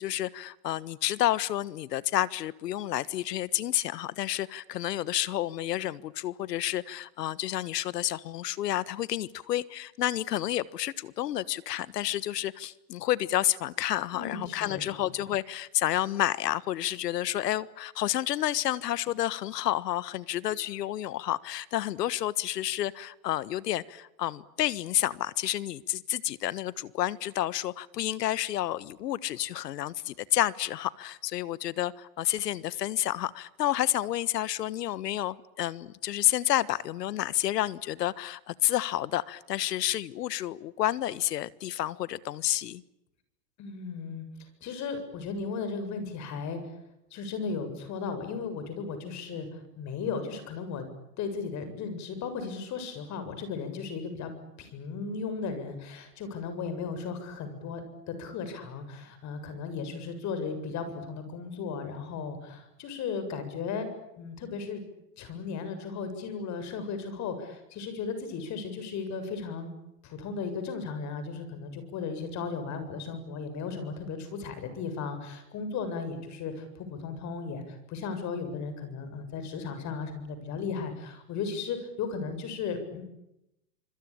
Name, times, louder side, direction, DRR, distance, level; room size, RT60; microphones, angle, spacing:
voice 1, 0.0-42.8, left 13 dB, 75° left, 19 dB, 1.5 m, -30 dB
voice 2, 14.1-14.8 43.6-46.6 47.1-50.9 51.2-54.3 54.6-63.9 64.1-64.8 65.2-69.7 70.0-83.0, left 5 dB, 35° left, 10 dB, 7.6 m, -36 dB
26.5 x 25.0 x 8.8 m, 0.86 s
hypercardioid pair, 130°, 49 cm